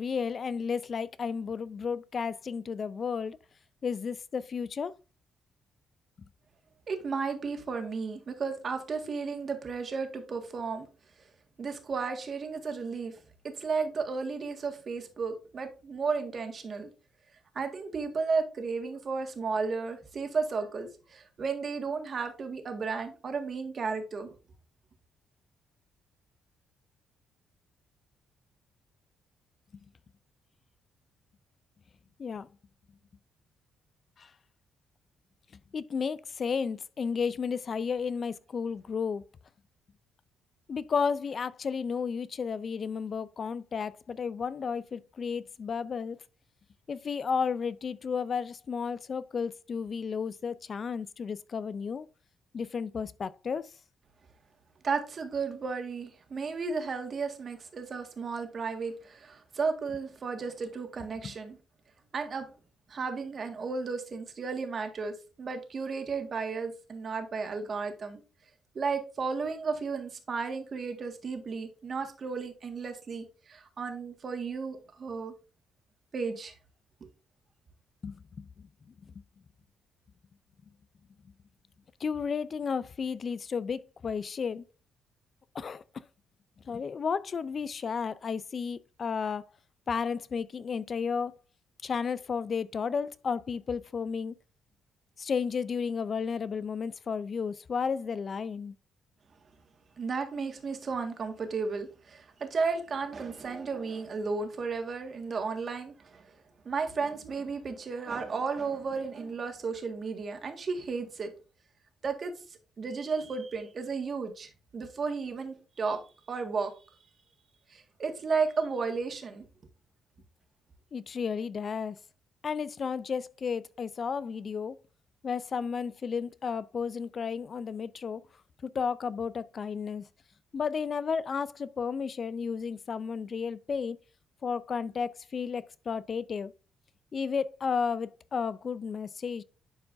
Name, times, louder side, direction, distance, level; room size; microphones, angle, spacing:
voice 1, 0.0-3.4 3.8-4.9 32.2-32.5 34.2-34.3 35.7-39.2 40.7-46.2 46.9-52.1 52.5-53.7 61.2-61.3 78.0-78.7 79.0-79.1 82.0-84.7 85.5-85.8 86.7-89.4 89.9-91.4 91.8-94.4 95.2-98.7 120.9-122.0 122.4-124.8 125.2-128.2 128.6-130.1 130.5-134.0 134.4-136.5 137.1-139.4, left 6 dB, 45° left, 0.4 m, -33 dB
voice 2, 6.9-10.9 11.6-13.2 13.6-16.9 17.5-24.3 54.8-61.6 62.1-62.5 62.9-68.2 68.7-75.3 76.1-76.5 77.0-77.1 100.0-106.3 106.6-111.3 112.0-116.0 116.3-116.9 117.7-119.4, right 4 dB, 45° right, 1.6 m, -33 dB
11.0 x 4.6 x 2.6 m
cardioid pair, 90°, 0 cm